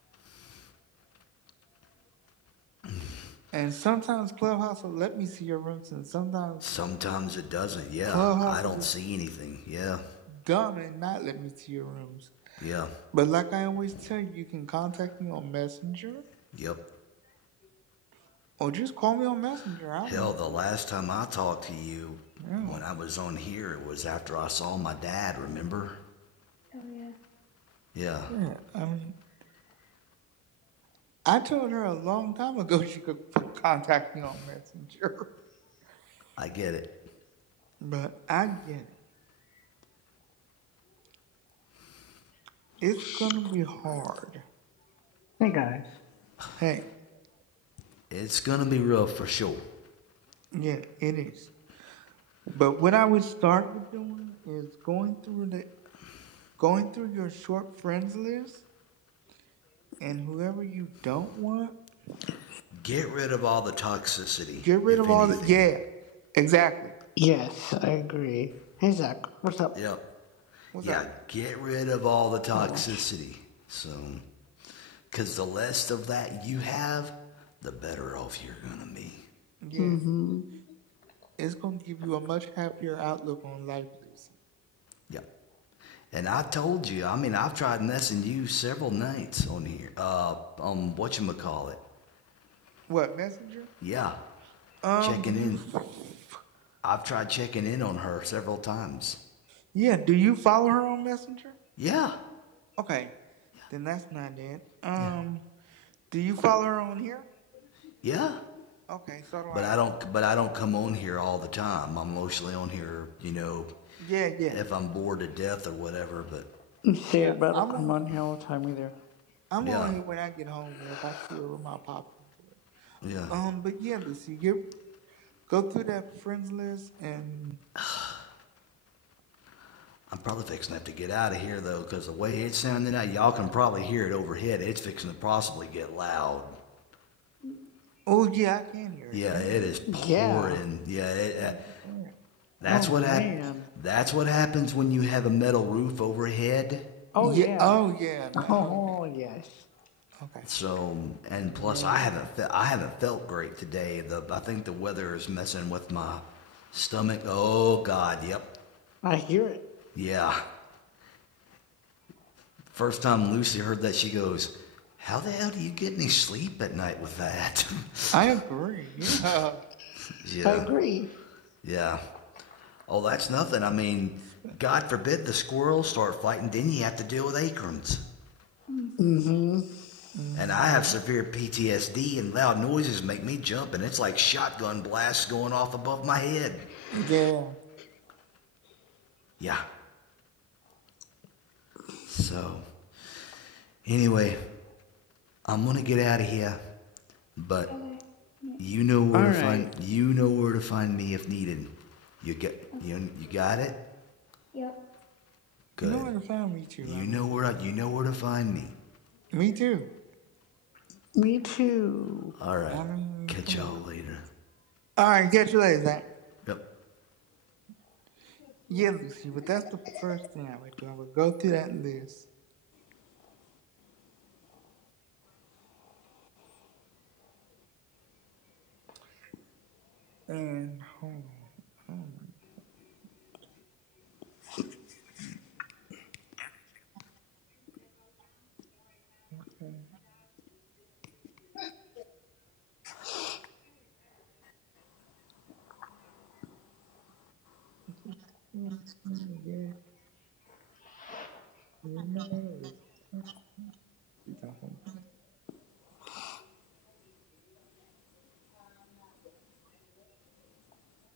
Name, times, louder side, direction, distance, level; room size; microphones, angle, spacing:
voice 1, 0.3-0.7 2.8-3.4 6.6-10.1 12.6-13.0 13.9-14.0 16.5-16.8 19.6-22.2 22.6-26.0 27.9-28.4 36.4-36.8 41.8-42.1 46.4-46.6 48.1-49.7 52.5-52.6 55.9-56.5 62.8-65.5 69.8-70.0 70.5-74.2 74.6-77.1 77.6-79.3 85.1-85.2 85.8-91.8 93.8-94.3 95.0-95.6 96.8-99.2 101.8-102.2 103.5-103.7 104.9-105.1 108.0-108.4 109.3-114.1 114.5-116.4 119.6-119.9 123.0-123.4 127.7-128.3 129.5-136.6 139.1-141.9 142.6-143.2 143.8-146.9 150.4-158.5 160.0-160.5 161.0-161.2 162.7-168.3 169.0-169.5 170.0-170.6 171.6-172.1 172.6-178.0 180.3-186.7 189.4-189.7 192.1-194.5 195.4-196.7 197.4-197.7 198.6-201.7 202.0-202.5 202.8-203.7 205.8-206.1 206.8-208.7 212.4-212.8 213.3-214.2 216.4-216.6, left 9 dB, 55° left, 0.9 m, -30 dB
voice 2, 3.5-6.6 8.1-8.8 10.3-12.2 12.5-12.8 13.1-16.2 18.6-20.3 22.4-22.8 28.3-29.1 31.2-35.1 37.8-38.9 42.8-44.4 46.6-46.8 50.5-51.5 51.8-52.1 52.5-55.6 56.6-58.6 60.0-61.7 62.1-62.2 64.5-65.8 66.3-66.9 70.7-71.0 79.6-79.9 81.4-83.9 92.9-93.7 94.8-96.4 99.7-101.5 102.8-103.1 103.7-105.4 106.1-107.2 108.9-109.7 114.0-114.6 117.2-117.9 119.5-122.0 123.3-124.6 125.5-127.6 138.1-139.6 141.3-141.6 141.8-142.1 147.2-148.7 150.1-150.5 151.3-152.0 168.1-169.6 174.4-174.5 180.1-181.0 186.9-187.6 205.8-207.3 209.3-209.9 212.7-213.7 215.0-216.0 218.2-218.3 218.7-219.6 220.0-222.1 230.3-231.4 231.9-232.2 239.3-239.9 248.0-248.1 248.5-249.7 251.8-252.7 253.1-253.2 253.6-253.7 254.3-255.0, right 13 dB, 85° right, 0.6 m, -29 dB
voice 3, 26.7-27.2 39.5-39.6 42.3-42.4 46.5-46.6 54.2-54.3 81.0-81.1 88.2-88.4 113.7-114.1 116.3-116.4 121.6-121.8 126.7-126.8 137.4-137.6 139.6-139.8 162.2-162.3 168.8-169.1 172.6-172.7 178.6-178.9 197.7-198.0 198.4-198.6 202.7-202.8 204.5-204.7 232.8-232.9 240.1-240.2 241.4-241.5 244.1-244.2 250.5-251.6 254.3-254.7 260.0-260.1, left 4 dB, 25° left, 1.9 m, -43 dB
voice 4, 43.0-43.3 45.4-46.0 62.1-62.6 67.2-68.5 68.8-69.2 69.4-69.7 72.5-73.0 78.7-78.8 79.7-80.6 116.8-118.9 120.7-121.4 139.9-140.6 142.6-143.6 147.1-147.8 148.3-149.6 159.0-159.6 167.3-167.4 169.9-171.1 179.0-180.4 186.7-187.3 191.8-192.2 199.1-199.7 203.2-203.3 210.9-212.3 218.4-218.8 219.4-219.5 219.9-220.2 234.4-234.7 235.2-235.4 235.9-236.1 236.4-236.5 241.5-241.7 242.8-243.4 245.8-245.9 256.0-256.4, left 13 dB, 90° left, 0.5 m, -29 dB
9.1 x 9.1 x 7.4 m
cardioid pair, 90°, 30 cm